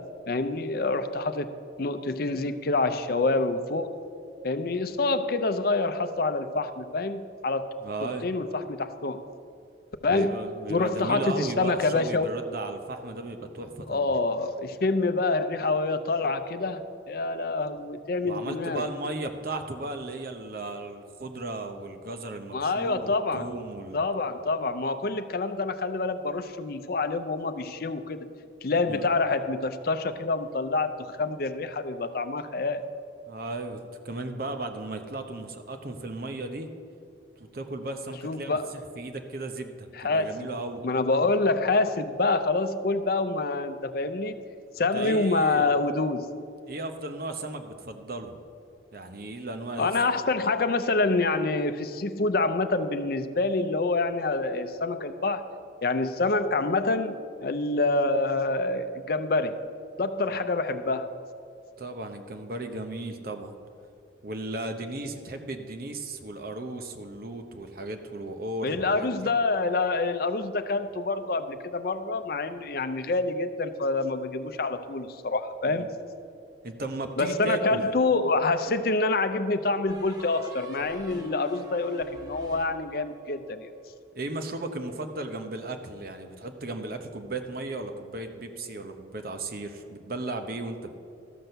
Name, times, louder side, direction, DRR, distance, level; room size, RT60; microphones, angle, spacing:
voice 1, 0.3-1.5 1.8-4.0 4.4-7.7 8.0-9.2 10.0-10.3 10.7-12.3 13.9-16.8 17.1-18.8 22.5-23.5 23.9-28.3 28.6-32.8 38.2-38.7 40.0-40.5 40.8-44.4 44.8-46.3 49.8-55.5 55.8-59.5 60.0-61.1 68.6-75.9 77.2-83.7, left 3 dB, 55° left, 10 dB, 0.6 m, -27 dB
voice 2, 7.8-8.3 10.1-14.1 18.3-24.0 28.9-29.1 33.3-36.7 37.4-40.8 44.9-45.8 46.7-48.3 48.9-49.9 61.8-63.6 64.2-69.3 75.6-75.9 76.6-77.8 84.2-91.0, right 2 dB, 55° right, 7 dB, 0.9 m, -35 dB
sound 1, 78.1-78.9 79.9-83.4, right 1 dB, 20° right, 1.2 m, -46 dB
13.0 x 6.1 x 6.7 m, 2.5 s
head